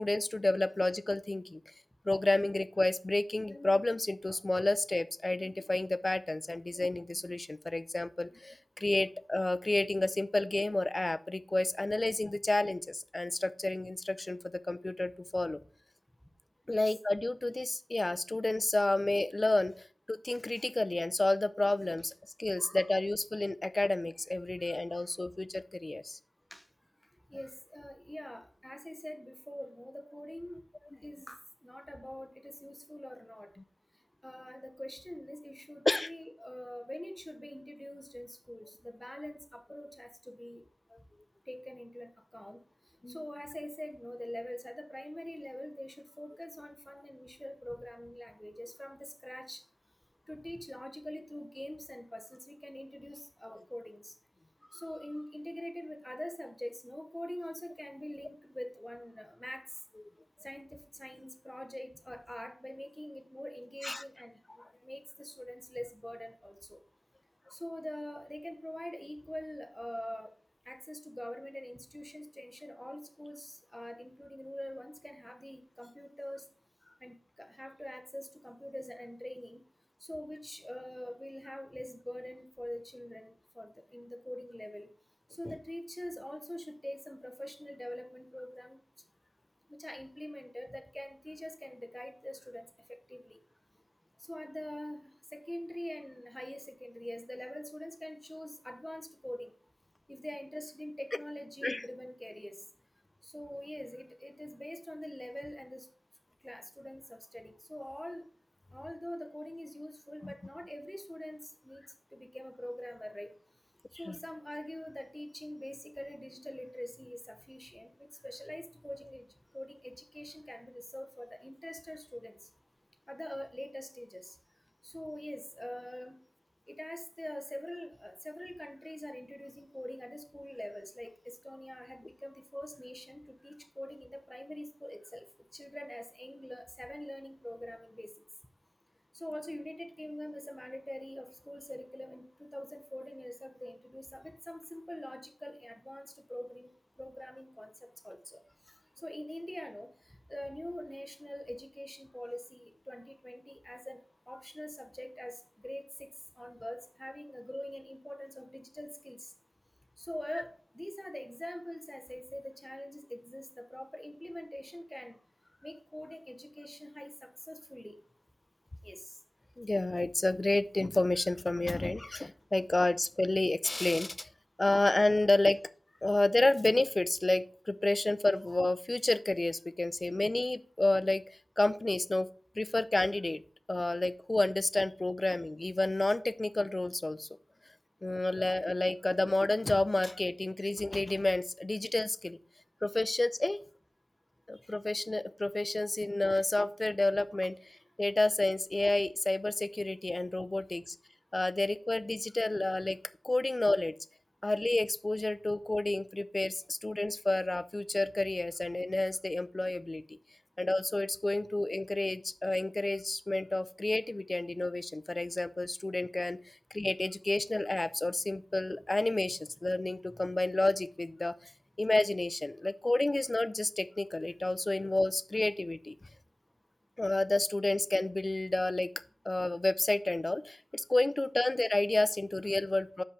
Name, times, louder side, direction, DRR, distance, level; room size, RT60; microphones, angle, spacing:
voice 1, 0.0-1.6 2.1-15.6 16.7-19.7 20.1-22.1 22.4-26.2 35.9-36.1 43.0-43.2 63.8-64.0 85.4-85.6 101.6-101.8 110.2-110.3 114.1-114.2 169.6-174.3 174.6-175.6 176.0-182.3 182.6-183.4 183.7-187.3 188.0-192.4 192.8-193.6 194.5-201.0 201.3-203.0 203.2-203.9 204.4-210.2 210.6-221.3 221.8-225.9 227.0-228.9 229.3-233.0, left 2 dB, 40° left, 15 dB, 0.4 m, -30 dB
voice 2, 27.3-30.6 31.0-33.5 34.2-40.6 41.5-42.6 43.1-49.6 50.3-54.1 54.7-59.7 60.4-64.4 64.8-66.8 67.5-70.3 70.7-76.4 77.0-79.6 80.0-84.9 85.4-88.8 89.8-92.7 93.1-93.4 94.3-99.5 100.1-102.6 103.2-105.9 106.4-108.2 108.7-111.4 111.6-111.8 112.1-113.3 114.0-119.3 119.5-122.4 123.1-124.4 124.8-126.2 126.7-135.2 135.5-138.1 139.1-146.7 147.0-148.4 149.0-149.9 150.3-154.0 154.3-156.1 156.4-159.3 160.0-165.2 165.6-167.1 167.5-167.9 168.8-169.2 220.1-220.2, left 1 dB, 10° left, 5 dB, 0.9 m, -44 dB
6.9 x 5.2 x 4.8 m, 0.42 s
wide cardioid pair, 75°, 0 cm